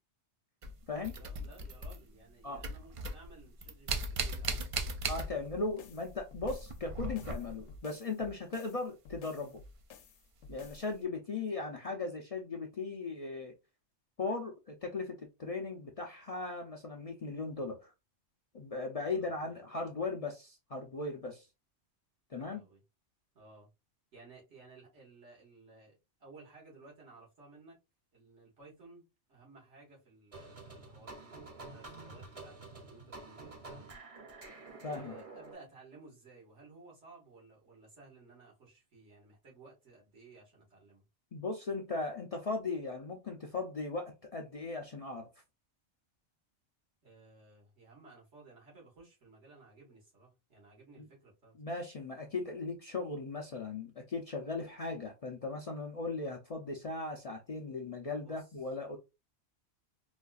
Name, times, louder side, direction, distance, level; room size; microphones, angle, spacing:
sound 1, 0.6-2.3 2.5-5.7 6.0-7.8 9.7-9.8 10.6-10.7, right 2 dB, 60° right, 0.3 m, -38 dB
voice 1, 1.2-4.8 19.0-19.6 22.3-22.8 23.3-23.7 24.1-27.8 28.1-34.0 34.9-41.0 47.0-51.5 58.2-58.6, right 3 dB, 85° right, 1.9 m, -57 dB
voice 2, 5.1-9.6 10.5-13.5 14.2-17.9 18.5-21.5 22.3-22.6 34.8-35.1 41.3-45.3 51.0-51.1 51.6-59.0, left 3 dB, 50° left, 0.4 m, -38 dB
sound 2, 5.4-10.9, left 2 dB, 85° left, 0.9 m, -54 dB
sound 3, 30.3-35.5, right 3 dB, 35° right, 0.7 m, -49 dB
4.1 x 2.3 x 2.3 m
omnidirectional pair, 1.2 m